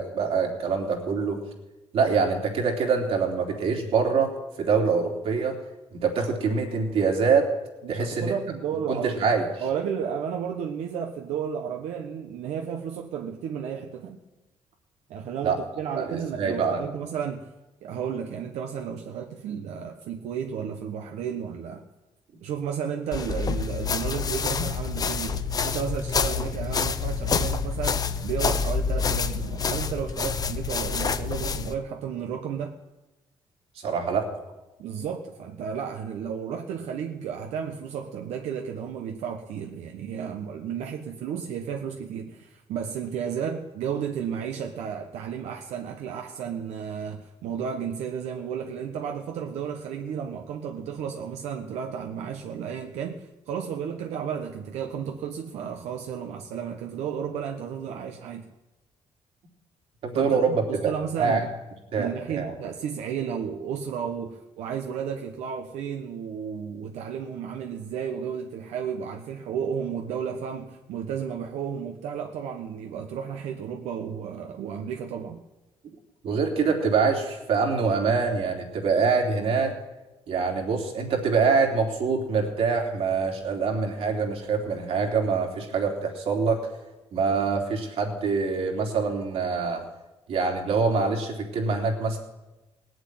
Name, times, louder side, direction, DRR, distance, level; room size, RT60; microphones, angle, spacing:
voice 1, 0.0-1.4 1.9-5.5 5.9-7.5 7.9-8.3 8.9-9.5 15.4-15.6 16.0-16.8 33.8-34.4 60.0-60.8 61.2-61.5 61.9-62.5 76.2-79.7 80.3-86.6 87.1-89.8 90.3-92.2, right 5 dB, 65° right, 1 dB, 3.3 m, -25 dB
voice 2, 7.8-9.3 9.6-14.2 15.1-17.5 17.8-21.8 22.4-32.7 34.8-58.4 60.1-61.5 62.0-75.4, right 7 dB, 90° right, 4 dB, 1.2 m, -33 dB
sound 1, 23.1-31.8, left 5 dB, 35° left, 0.8 m, -27 dB
18.5 x 7.9 x 9.5 m, 1.1 s
cardioid pair, 115°, 11 cm